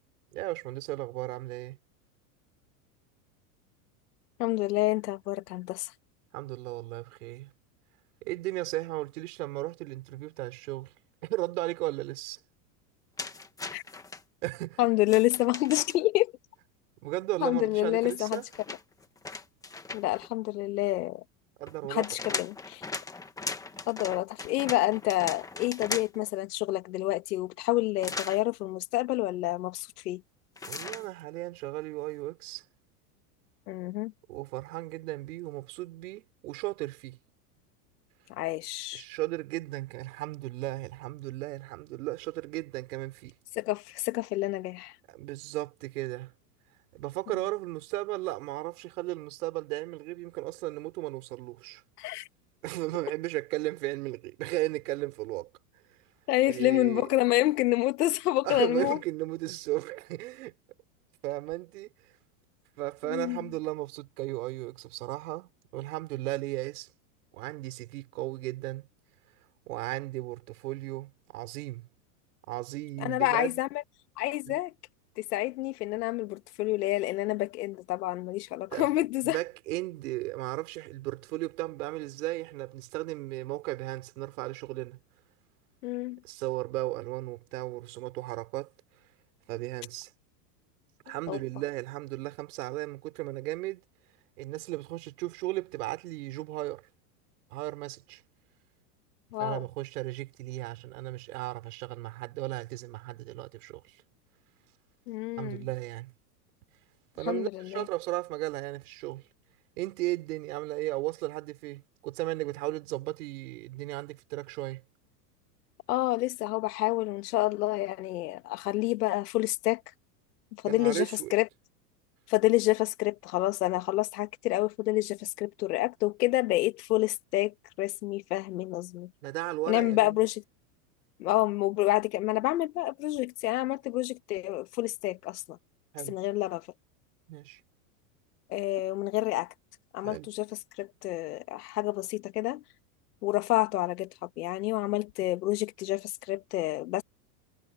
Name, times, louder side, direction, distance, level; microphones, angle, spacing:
voice 1, 0.3-1.8 6.3-7.5 8.2-10.9 11.2-12.4 14.4-14.8 17.0-18.5 21.6-22.1 30.7-32.6 34.3-37.2 38.9-43.3 45.1-46.3 46.9-51.8 52.6-55.5 56.4-57.0 58.4-60.5 61.2-61.9 62.8-66.9 67.3-68.9 69.7-71.9 72.5-73.6 74.5-74.6 78.7-78.9 79.2-85.0 86.2-88.7 89.5-90.1 91.1-93.8 94.4-96.9 97.5-98.2 99.4-104.0 105.4-106.1 107.2-109.2 109.8-114.8 120.7-121.3 129.2-130.2 135.9-136.2 137.3-137.6 140.0-140.3, right 18 dB, 70° right, 4.5 m, -35 dB
voice 2, 4.4-5.9 13.7-13.8 14.8-16.3 17.4-18.4 19.9-21.2 21.9-22.8 23.9-30.2 33.7-34.1 38.3-39.0 43.6-44.9 52.0-52.3 56.3-59.0 63.1-63.4 73.0-73.7 74.2-74.7 75.2-79.4 85.8-86.2 91.1-91.4 99.3-99.6 105.1-105.7 107.2-107.9 115.9-119.8 120.6-121.5 122.3-129.1 129.7-130.4 131.2-135.6 136.1-136.7 138.5-139.5 139.9-142.6 143.2-147.0, left 17 dB, 75° left, 2.3 m, -28 dB
sound 1, 13.2-14.2 15.1-16.2 18.0-20.3 21.7-26.3 28.0-28.4 30.6-31.1, left 3 dB, 5° left, 1.6 m, -38 dB
supercardioid pair, 155°, 47 cm